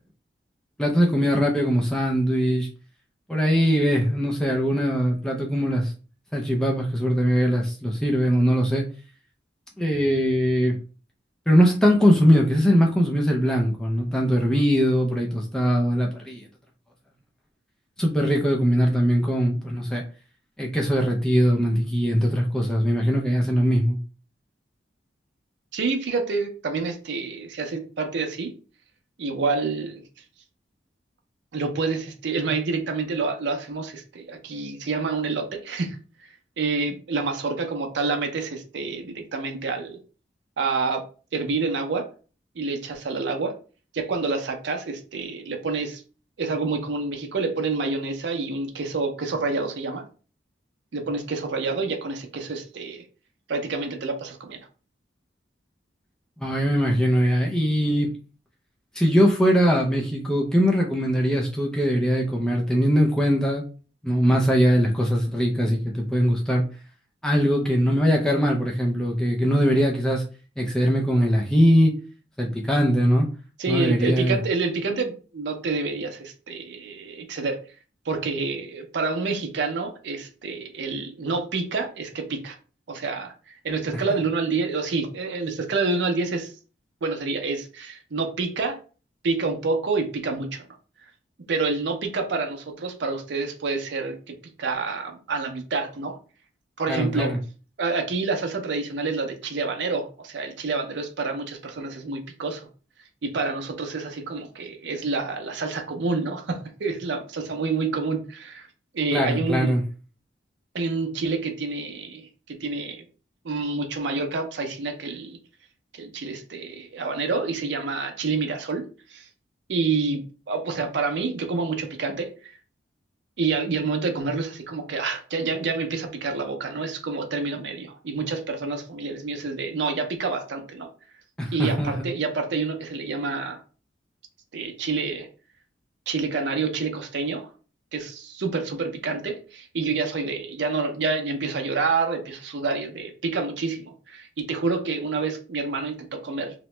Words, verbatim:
Platos de comida rápida como sándwich, por ahí ves, no sé, alguna plato como las salchipapas que suerte también las lo sirven o no lo sé. Eh, pero no es tan consumido, quizás el más consumido es el blanco, ¿no? Tanto hervido, por ahí tostado, a la parrilla, otra cosa. Súper rico de combinar también con, pues no sé, el queso derretido, mantequilla, entre otras cosas. Me imagino que ya hacen lo mismo. Sí, fíjate, también este, se hace parte así. Igual lo puedes, este, el maíz directamente lo, lo hacemos, este, aquí se llama un elote. Eh, la mazorca como tal la metes, este, directamente al, a hervir en agua y le echas sal al agua. Ya cuando la sacas, este, le pones, es algo muy común en México, le ponen mayonesa y un queso, queso rallado se llama. Le pones queso rallado y ya con ese queso, este, prácticamente te la pasas comiendo. Ay, me imagino ya. Y si yo fuera a México, ¿qué me recomendarías tú que debería de comer, teniendo en cuenta, no, más allá de las cosas ricas y que te pueden gustar, algo que no me vaya a caer mal, por ejemplo, que, que no debería quizás excederme con el ají, o sea, el picante, ¿no? No Sí, el, el debería. picante, el, el picante no te deberías este, exceder, porque para un mexicano este, el no pica es que pica. O sea, en nuestra escala del uno al diez, o sí, en en nuestra escala del uno al diez es, bueno, sería, es no pica, pica un poco y pica mucho, ¿no? Pero el no pica para nosotros, para ustedes puede ser que pica a la mitad, ¿no? Por Claro, ejemplo, claro. a- aquí la salsa tradicional es la de chile habanero, o sea, el chile habanero es para muchas personas es muy picoso y para nosotros es así como que es la, la salsa común, ¿no? Es la salsa muy, muy común. Eh, hay Claro, claro. un, hay un chile que tiene, que tiene mucho mayor capsaicina que el, que el chile este habanero y se llama chile mirasol. Y, o sea, para mí, yo como mucho picante y al, y al momento de comerlo es así como que ah, ya, ya, ya me empieza a picar la boca, ¿no? Es como término medio. Y muchas personas familiares míos es de, no, ya pica bastante, ¿no? Y aparte, y aparte hay uno que se le llama este, chile, chile canario, chile costeño, que es súper, súper picante. Y yo ya soy de, ya no, ya, ya empiezo a llorar, empiezo a sudar y es de, pica muchísimo. Y te juro que una vez mi hermano intentó comer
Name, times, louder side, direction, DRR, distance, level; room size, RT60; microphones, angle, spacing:
voice 1, 0.8-2.7 3.3-5.9 6.3-8.9 9.8-10.8 11.5-16.4 18.0-20.0 20.6-24.0 56.4-58.1 58.9-63.6 64.0-66.7 67.2-70.2 70.6-72.0 72.4-73.3 73.7-74.4 83.9-84.0 96.9-97.4 109.1-109.8 131.4-132.1, equal, 5° left, -1 dB, 0.3 m, -21 dB
voice 2, 25.7-28.5 29.2-30.0 31.5-36.0 36.6-40.0 40.6-41.0 41.3-42.1 42.6-43.5 43.9-46.0 46.4-50.0 50.9-53.0 53.5-54.6 73.6-77.6 78.1-82.6 82.9-83.3 83.6-86.5 87.0-88.8 89.2-90.6 91.5-94.1 94.6-96.2 96.8-97.3 97.8-102.7 103.2-108.7 108.9-109.8 110.7-113.0 113.4-115.4 115.9-118.8 119.1-119.3 119.7-120.2 120.5-122.5 123.4-130.9 131.5-133.6 134.5-135.3 136.1-137.5 137.9-146.6, right 4 dB, 70° right, 4 dB, 0.5 m, -28 dB
2.8 x 2.1 x 3.1 m, 0.37 s
head